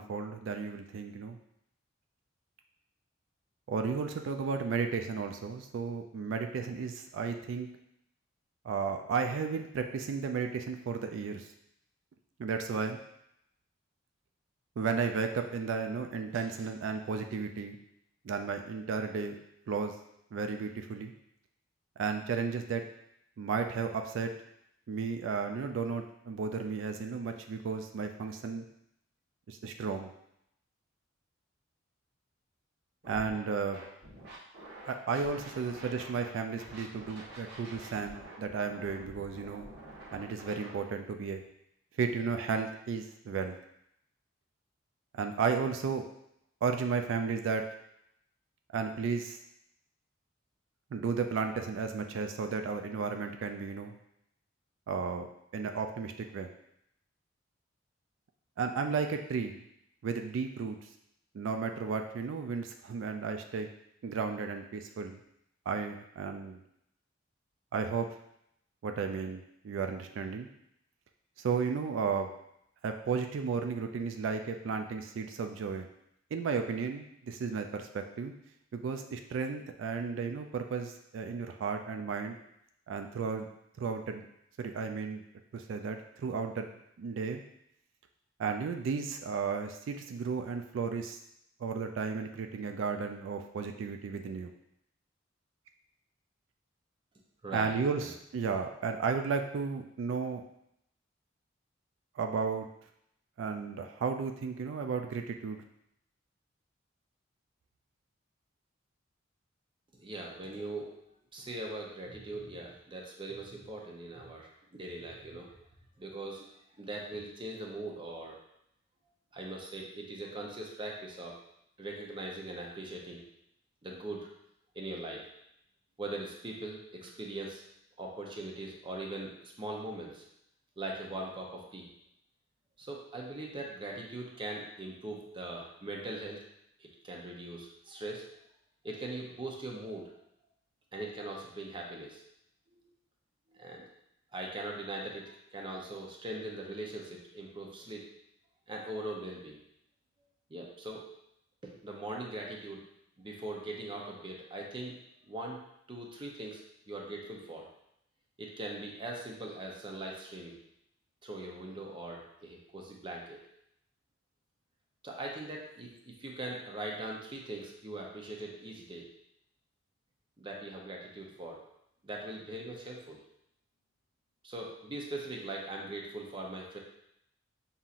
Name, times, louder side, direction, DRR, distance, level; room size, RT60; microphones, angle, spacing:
voice 1, 0.0-1.4 3.7-7.7 8.6-11.5 12.4-13.0 14.8-17.8 18.2-19.4 19.7-19.9 20.3-21.1 22.0-22.8 23.4-24.3 24.9-28.6 29.5-30.1 33.1-33.9 34.9-39.7 40.1-41.4 42.0-43.6 45.1-46.0 46.6-47.6 48.7-49.4 50.9-53.9 54.9-56.5 58.6-59.5 60.0-60.8 61.3-63.7 64.0-65.2 65.7-66.6 67.7-68.1 68.8-70.5 71.4-72.3 72.8-75.9 76.3-78.3 78.7-82.4 82.9-83.5 83.8-84.3 84.6-85.2 85.5-87.4 88.4-91.2 91.6-94.5 97.5-100.4 102.2-102.7 103.4-105.6, right 5 dB, 90° right, 6 dB, 0.3 m, -34 dB
Scratching (performance technique), 33.0-33.4 33.7-36.3 36.6-40.8, right 1 dB, 60° right, 1.4 m, -48 dB
voice 2, 97.4-98.1 109.9-110.9 111.3-115.5 116.0-116.5 116.8-118.4 119.3-121.4 121.8-123.3 123.8-124.3 124.7-125.2 126.0-127.6 128.0-130.2 130.8-131.9 132.8-136.4 136.8-138.3 138.8-140.1 140.9-142.2 142.7-142.8 143.5-143.8 144.3-148.0 148.7-149.6 150.5-151.0 151.6-152.8 153.2-154.9 155.3-155.6 155.9-157.7 158.4-160.6 161.2-163.4 165.0-169.1 170.4-171.6 172.0-173.2 174.4-176.8, right 2 dB, 25° right, -1 dB, 0.6 m, -41 dB
5.4 x 2.8 x 2.5 m, 0.77 s
head